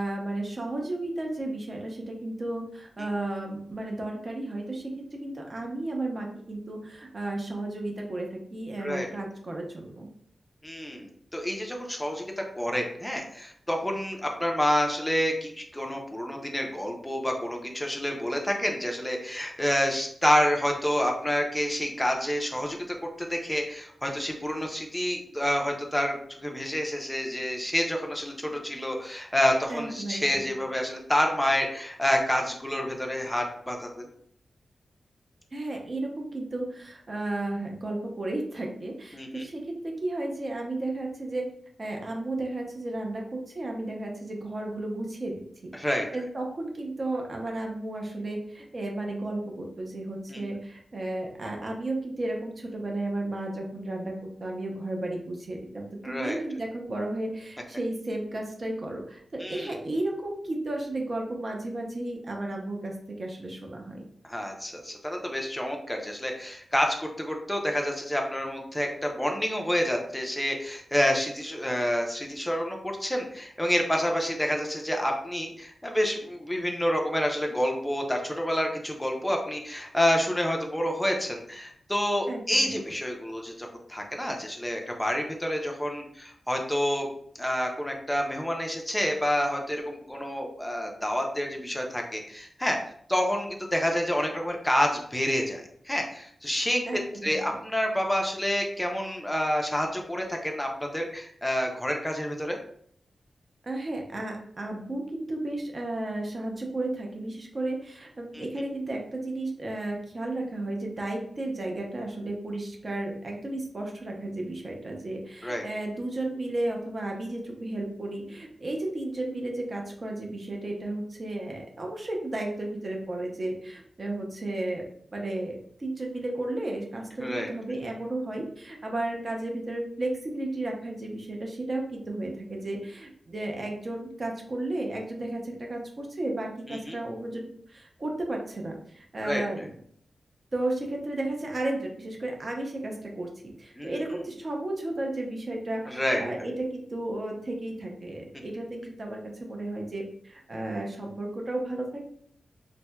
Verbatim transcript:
মানে সহযোগিতার যে বিষয়টা সেটা কিন্তু আ জি, মানে দরকারি হয়। তো সেক্ষেত্রে কিন্তু আমি আমার মাকে কিন্তু আ সহযোগিতা করে থাকি অ্যা রাইট। কাজ করার জন্য। হুম। তো এই যে যখন সহযোগিতা করেন, হ্যাঁ? তখন আপনার মা আসলে কি কোনো পুরোনো দিনের গল্প বা কোনো কিছু আসলে বলে থাকেন? যে আসলে অ্যা তার হয়তো আপনাকে সেই কাজে সহযোগিতা করতে দেখে হয়তো সেই পুরোনো স্মৃতি আ হয়তো তার চোখে ভেসে এসেছে যে সে যখন আসলে ছোট ছিল আ তখন একদম, সে একদম। যেভাবে আসলে তার মায়ের আ কাজগুলোর ভেতরে হাত পাতাতেন। হ্যাঁ, এরকম কিন্তু আ গল্প করেই থাকে। হু, তো হু। সেক্ষেত্রে কি হয় যে আমি দেখা যাচ্ছে যে অ্যা আম্মু দেখা যাচ্ছে যে রান্না করছে, আমি দেখা যাচ্ছে যে ঘরগুলো গুছিয়ে দিচ্ছি। রাইট, এ রাইট। তখন কিন্তু আমার আম্মু আসলে এ মানে গল্প করত যে হচ্ছে হুম, অ্যা আ আমিও কিন্তু এরকম ছোটবেলায় আমার মা যখন রান্না করত আমিও ঘরবাড়ি গুছিয়ে দিতাম। তো তুমিও রাইট। কিন্তু এখন বড় হয়ে সেই সেম কাজটাই করো। তো এ হুম। হ্যাঁ, এইরকম কিন্তু আসলে গল্প মাঝে, মাঝেই আমার আম্মুর কাছ থেকে আসলে শোনা হয়। আচ্ছা, আচ্ছা। তাহলে তো বেশ চমৎকার যে আসলে কাজ করতে, করতেও দেখা যাচ্ছে যে আপনার মধ্যে একটা বন্ডিং ও হয়ে যাচ্ছে। সে অ্যা স্মৃতি অ্যা স্মৃতিস্মরণও করছেন এবং এর পাশাপাশি দেখা যাচ্ছে যে আপনি আ বেশ বিভিন্ন রকমের আসলে গল্প, তার ছোটবেলার কিছু গল্প আপনি আ শুনে হয়তো বড় হয়েছেন। তো এই একদম, যে একদম। বিষয়গুলো যে যখন থাকে না যে আসলে একটা বাড়ির ভিতরে যখন হয়তো আ কোন একটা মেহমান এসেছে বা হয়তো এরকম কোন আ দাওয়াত দেওয়ার যে বিষয় থাকে, হ্যাঁ? তখন কিন্তু দেখা যায় যে অনেক রকমের কাজ বেড়ে যায়। হ্যাঁ? তো সেই একদম, ক্ষেত্রে একদম। আপনার বাবা আসলে কেমন আ সাহায্য করে থাকেন আপনাদের আ ঘরের কাজের ভেতরে? আ হ্যাঁ, আ আব্বু কিন্তু বেশ আ সাহায্য করে থাকে। বিশেষ করে আ হুম, হুম। এখানে কিন্তু একটা জিনিস আ খেয়াল রাখা হয় যে দায়িত্বের জায়গাটা আসলে পরিষ্কার একদমই স্পষ্ট রাখার যে বিষয়টা যে রাইট। অ্যা দুজন মিলে অথবা আমি যেটুকু হেল্প করি, এই যে তিন জন মিলে যে কাজ করার যে বিষয়টা এটা হচ্ছে অ্যা অবশ্যই একটা দায়িত্বের ভিতরে পড়ে যে অ্যা হচ্ছে মানে তিন জন মিলে করলে কাজটা দ্রুত রাইট, হবে রাইট। এমনও হয়। আবার কাজের ভিতরে ফ্লেক্সিবিলিটি রাখার যে বিষয়টা সেটাও কিন্তু হয়ে থাকে যে যে একজন কাজ করলে একজন দেখা যাচ্ছে একটা কাজ করছে, বাকি হুম, হুম। কাজটা অন্যজন করতে পারছে না। আ রাইট, রাইট। তো সেক্ষেত্রে দেখা যাচ্ছে আরেকজন, বিশেষ করে আমি সে কাজটা করছি। তো এরকম হুম। যে সমঝোতার যে বিষয়টা আ রাইট, রাইট। এটা কিন্তু অ থেকেই থাকে। এটাতে কিন্তু আমার কাছে মনে হয় যে আ সম্পর্কটাও ভালো থাকে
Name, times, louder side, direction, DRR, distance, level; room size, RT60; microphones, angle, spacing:
voice 1, 0.0-10.1 29.7-30.4 35.5-41.5 41.8-64.0 82.3-82.9 96.9-97.6 103.6-124.9 125.1-139.7 140.5-143.3 143.6-152.0, right 2 dB, 35° right, 1 dB, 0.6 m, -33 dB
voice 2, 10.6-34.1 39.1-39.4 45.7-46.1 50.3-50.4 56.0-56.4 59.4-59.7 64.2-87.1 87.4-92.8 93.1-102.6 108.3-108.5 115.4-115.6 127.2-127.5 136.7-137.0 139.2-139.7 143.8-143.9 145.9-146.2, equal, 5° left, 1 dB, 0.5 m, -28 dB
4.1 x 2.1 x 2.2 m, 0.63 s
wide cardioid pair, 155°, 0 cm